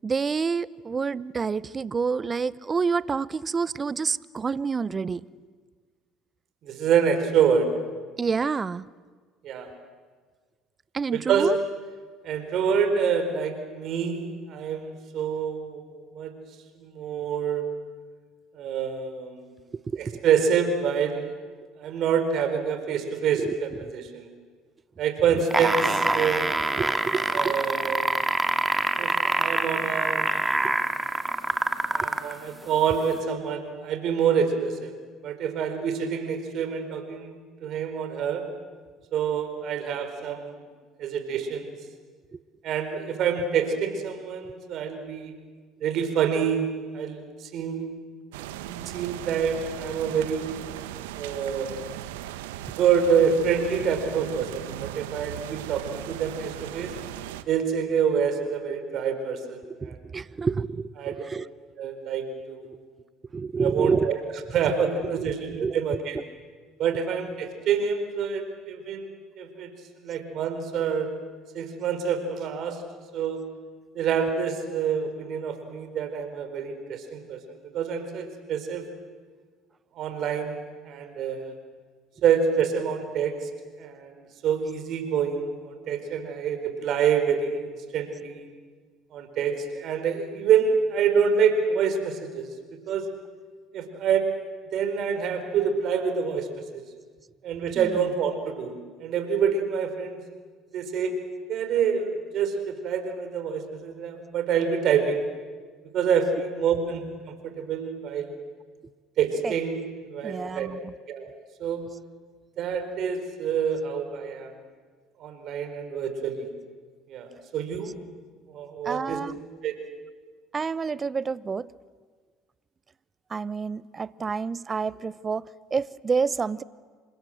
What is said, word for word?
they would directly go like, "Oh, you are talking so slow, just call me already." This is an extrovert. Yeah. Yeah. An Because introvert? introvert uh, like me, I am so much more um, expressive while I'm not having a face-to-face conversation. Like for instance, uh, uh, if I'm on a I'm on a call with someone, I'll be more expressive. But if I'll be sitting next to him and talking to him or her, so I'll have some hesitations. And if I'm texting someone, so I'll be really funny. I'll seem it seems that I'm a very uh, good, uh, friendly type of a person. But if I'll be talking to them face to face, they'll say, "Oh, Wes is a very dry person," and I don't uh, like to, I won't like to have a conversation with him again. But if I'm texting him, so it, even if it's like months or six months have passed, so they'll have this uh, opinion of me that I'm a very interesting person because I'm so expressive online and uh, so expressive on text and so easygoing on text, and I reply very instantly on text. And even I don't like voice messages because if I then I'd have to reply with a voice message, and which I don't want to do. And everybody, my friends, they say, "Yeah, they just reply them with a voice message," but I'll be typing because I feel more con- comfortable while texting while Yeah. typing. Yeah. So that is uh, how I am online and virtually. Yeah. So you, wha- what is Uh, it? I am a little bit of both. I mean, at times I prefer if there's something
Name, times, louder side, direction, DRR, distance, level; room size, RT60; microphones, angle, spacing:
voice 1, 0.0-5.2 8.2-8.9 10.9-11.6 19.9-20.2 23.3-23.5 23.8-23.9 25.3-25.4 26.8-27.5 59.7-60.9 61.3-61.4 63.3-64.1 65.6-65.8 97.7-98.0 109.4-109.5 110.2-110.9 118.8-119.4 120.5-121.7 123.3-126.6, right 5 dB, 30° right, 20 dB, 0.9 m, -28 dB
voice 2, 6.6-7.7 9.4-9.7 11.1-11.5 12.2-15.9 16.1-16.3 16.8-17.6 18.5-19.5 20.0-21.3 21.8-24.3 25.0-26.6 27.3-28.2 28.9-30.3 31.9-34.9 35.2-37.3 37.6-38.4 39.1-40.6 41.0-41.7 42.6-45.3 45.8-47.9 48.4-50.5 51.2-51.8 52.8-56.9 57.5-60.0 61.0-61.2 61.8-62.6 63.6-64.2 64.5-66.2 66.8-69.7 70.0-71.1 71.5-72.8 73.1-73.4 73.9-77.4 77.7-78.8 79.9-81.5 82.2-83.5 83.8-84.1 84.4-87.6 87.9-88.5 89.1-92.5 92.9-93.1 93.7-96.5 96.7-96.8 97.4-100.2 100.7-101.2 101.5-105.2 105.9-108.3 109.2-109.8 110.0-110.7 111.1-111.3 111.6-111.8 112.6-114.5 115.2-116.5 117.1-117.9 118.5-119.2 119.6-119.7, right 7 dB, 60° right, 7 dB, 4.3 m, -27 dB
sound 1, 25.4-32.3 33.2-33.3, right 2 dB, 15° right, 2.1 m, -25 dB
sound 2, 48.3-57.4, right 13 dB, 85° right, 1.1 m, -38 dB
28.5 x 25.0 x 7.9 m, 1.5 s
hypercardioid pair, 75°, 0 cm